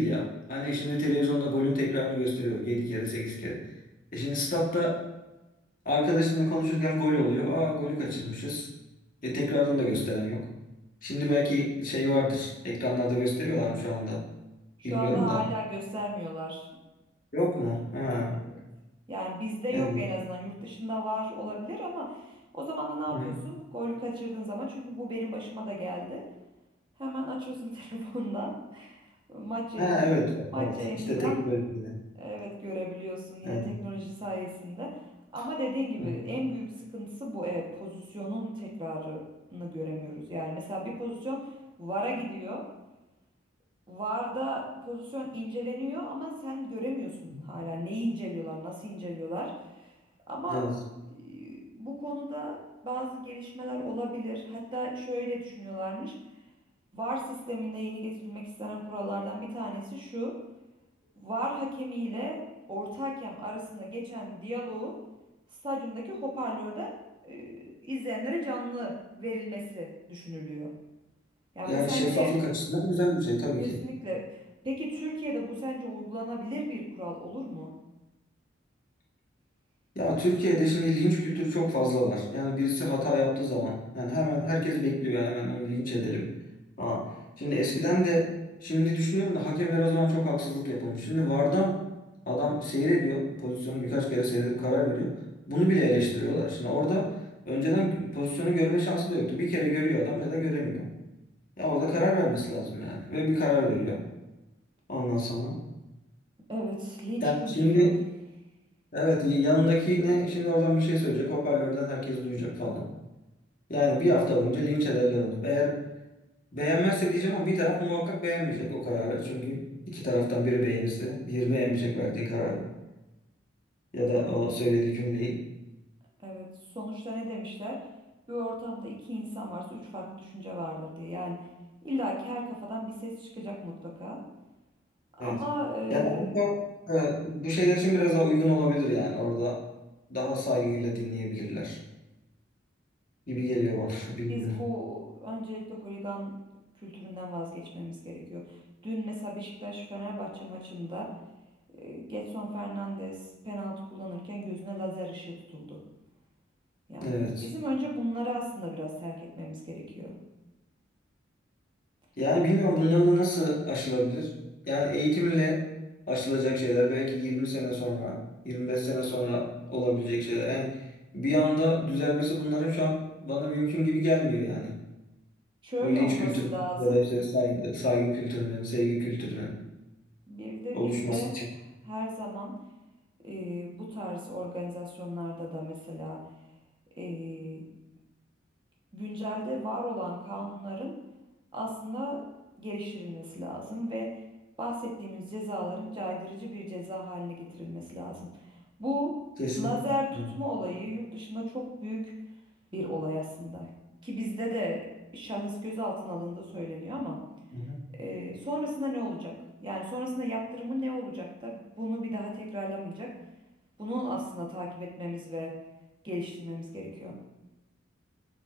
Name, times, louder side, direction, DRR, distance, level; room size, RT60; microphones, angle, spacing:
voice 1, 0.0-3.6 4.1-5.0 5.8-8.7 9.2-10.4 11.0-14.2 14.8-15.4 17.3-18.4 19.7-20.0 23.1-23.3 29.8-31.9 33.4-33.7 36.0-36.1 47.3-47.4 50.5-50.7 71.6-73.8 79.9-86.3 86.8-88.3 88.6-91.8 92.3-95.1 95.5-97.1 97.4-100.9 101.6-104.0 104.9-105.6 107.2-108.0 108.9-112.9 113.7-115.8 116.5-122.7 123.9-125.4 135.2-135.4 135.9-136.5 136.9-139.6 140.1-141.8 143.3-144.6 157.0-157.5 162.2-164.3 164.7-165.6 166.1-168.2 168.4-170.8 171.1-174.7 175.8-176.5 176.8-179.5 180.7-181.4 199.4-199.7 200.1-200.3 207.5-207.8, left 1 dB, 45° left, -3 dB, 1.5 m, -27 dB
voice 2, 14.8-16.7 17.8-18.1 18.5-18.6 19.1-26.2 27.0-29.0 29.3-30.1 30.5-31.4 32.2-34.9 35.3-39.2 39.5-41.5 41.8-42.6 43.9-49.5 49.8-49.9 50.3-50.7 51.1-52.6 52.8-56.1 56.9-60.3 61.2-64.9 65.6-66.9 67.2-70.7 71.5-72.3 73.6-77.7 106.5-107.9 126.2-126.5 126.7-127.8 128.3-131.4 131.8-134.2 135.2-136.4 143.3-143.4 144.3-146.3 146.8-151.1 151.8-153.2 153.4-155.8 156.9-160.1 175.6-177.0 180.3-181.4 181.8-182.5 183.2-186.2 187.0-187.6 188.9-190.9 191.5-192.3 192.6-194.1 194.6-198.3 198.8-199.1 199.5-202.1 202.7-203.7 204.0-204.9 205.1-207.2 208.0-209.3 209.6-213.1 213.8-215.5 216.0-217.1, equal, 25° right, -1 dB, 1.2 m, -35 dB
6.9 x 6.3 x 2.6 m, 1.0 s
head